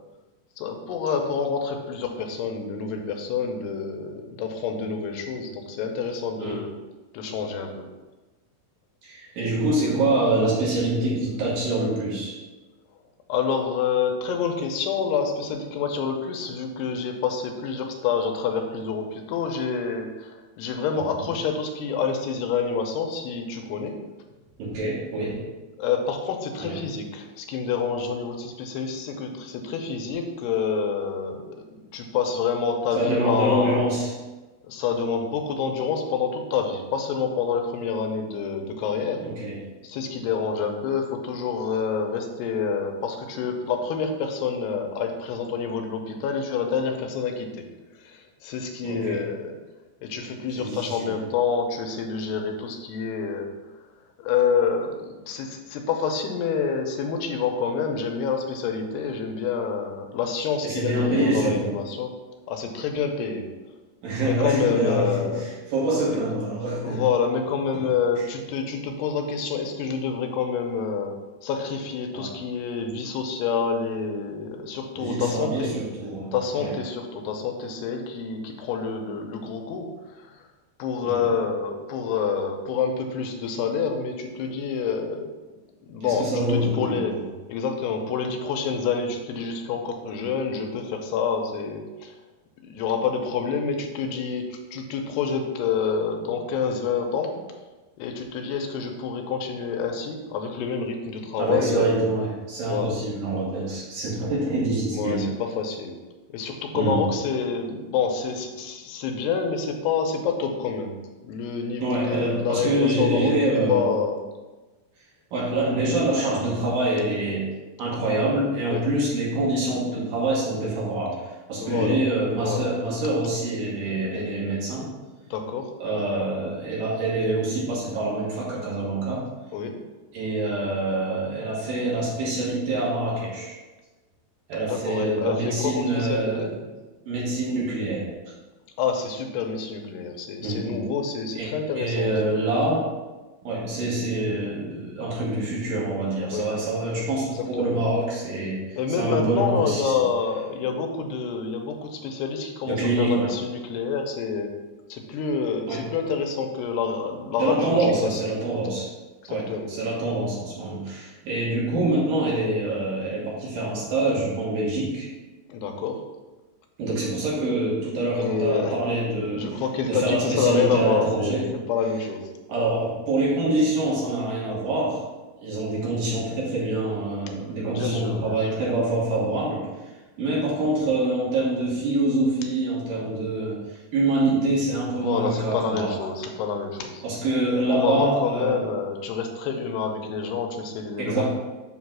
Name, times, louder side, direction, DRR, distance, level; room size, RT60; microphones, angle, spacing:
voice 1, 0.6-6.8 7.1-7.9 13.3-24.0 25.8-31.6 31.9-33.8 34.7-39.3 39.8-47.6 48.0-49.6 50.0-53.5 54.2-54.9 55.3-62.1 62.5-63.4 64.2-65.4 66.8-71.1 71.4-75.7 76.3-79.9 80.1-80.3 80.8-85.3 85.9-87.1 87.5-92.2 92.7-97.4 98.0-101.9 102.7-103.0 104.9-106.0 106.3-111.0 111.2-114.3 118.7-118.8 121.6-122.0 122.4-122.7 125.3-125.7 129.5-129.8 134.6-136.5 138.8-142.1 146.3-146.5 147.3-147.8 148.8-154.5 154.9-158.2 159.2-159.7 165.5-166.0 168.1-168.8 169.3-172.3 177.7-178.5 184.9-187.0 187.7-191.3, left 6 dB, 80° left, 3 dB, 2.8 m, -27 dB
voice 2, 9.0-12.4 24.6-25.4 26.6-26.7 33.0-34.1 39.2-39.6 48.8-49.2 50.6-51.2 60.6-61.7 64.0-67.0 67.7-67.8 72.1-72.3 75.0-76.7 81.0-81.2 86.0-87.2 101.4-105.3 106.7-107.1 111.8-113.9 115.3-117.5 117.8-124.9 125.8-129.3 130.1-133.6 134.5-136.5 137.1-138.1 140.4-140.8 141.4-141.5 141.8-142.9 143.4-149.9 152.6-153.3 155.7-155.8 157.4-158.9 159.3-165.1 166.8-171.5 172.5-175.0 175.4-179.6 180.2-183.6 183.9-186.0 187.0-188.6 191.0-191.3, right 2 dB, 60° right, -5 dB, 2.7 m, -25 dB
7.7 x 3.2 x 6.1 m, 1.2 s
omnidirectional pair, 4.8 m